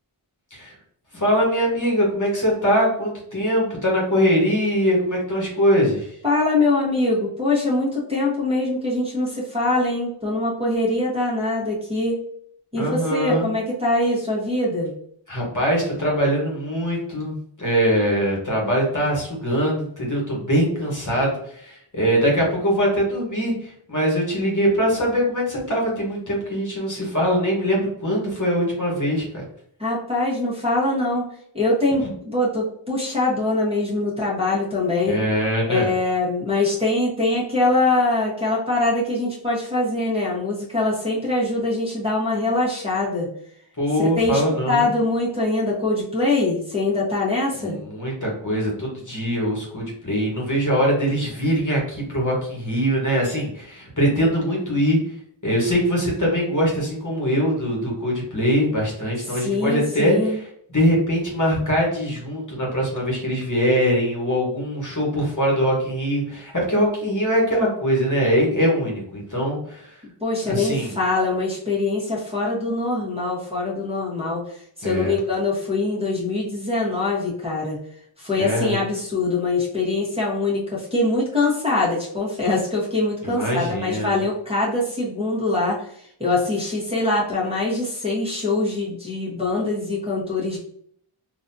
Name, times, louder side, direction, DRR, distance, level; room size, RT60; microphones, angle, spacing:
voice 1, 1.1-6.1 12.8-13.5 15.3-29.4 35.0-35.9 43.8-44.9 47.6-55.0 55.4-70.0 70.5-70.9 74.8-75.2 78.4-78.8 83.2-84.2, equal, 35° left, -3 dB, 1.3 m, -22 dB
voice 2, 6.2-12.2 12.7-14.9 29.8-31.3 31.5-35.2 35.7-43.3 44.0-44.4 44.7-47.8 59.3-60.4 70.2-74.4 74.8-77.8 78.2-85.8 86.2-90.6, left 2 dB, 10° right, -6 dB, 1.3 m, -23 dB
3.9 x 2.6 x 2.7 m, 0.66 s
wide cardioid pair, 80°, 50 cm